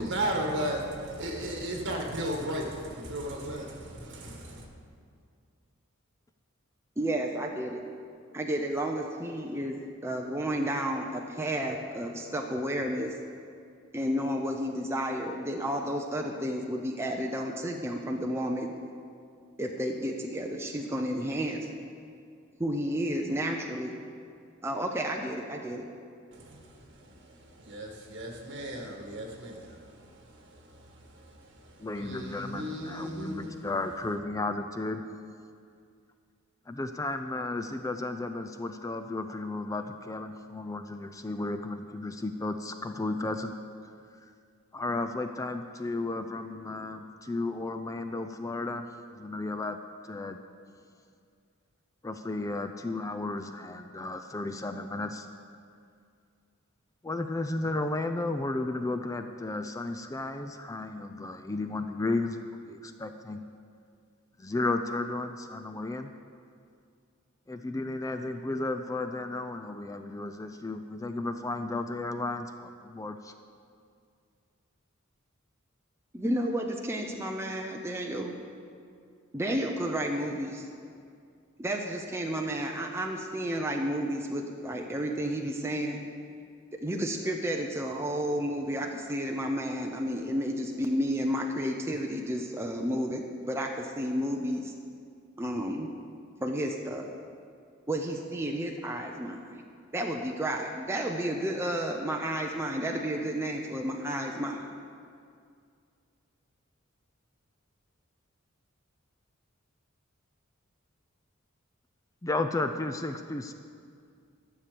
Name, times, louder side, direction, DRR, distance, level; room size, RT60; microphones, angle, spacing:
voice 1, 0.0-4.7 26.3-33.7, right 1 dB, 60° right, 1 dB, 1.8 m, -36 dB
voice 2, 7.0-7.8 8.3-13.1 13.9-18.7 19.6-21.6 22.6-23.9 24.6-25.8 76.1-78.3 79.3-80.7 81.6-86.0 86.8-94.7 95.4-95.9 96.4-97.1 97.9-99.6 99.9-104.7, equal, 15° right, 1 dB, 0.7 m, -31 dB
voice 3, 31.8-35.0 36.7-43.6 44.7-49.8 50.0-50.4 52.0-55.3 57.0-62.4 62.6-63.4 64.4-66.1 67.5-73.3 112.2-113.5, left 2 dB, 15° left, 7 dB, 0.4 m, -33 dB
13.0 x 7.3 x 6.8 m, 2.3 s
head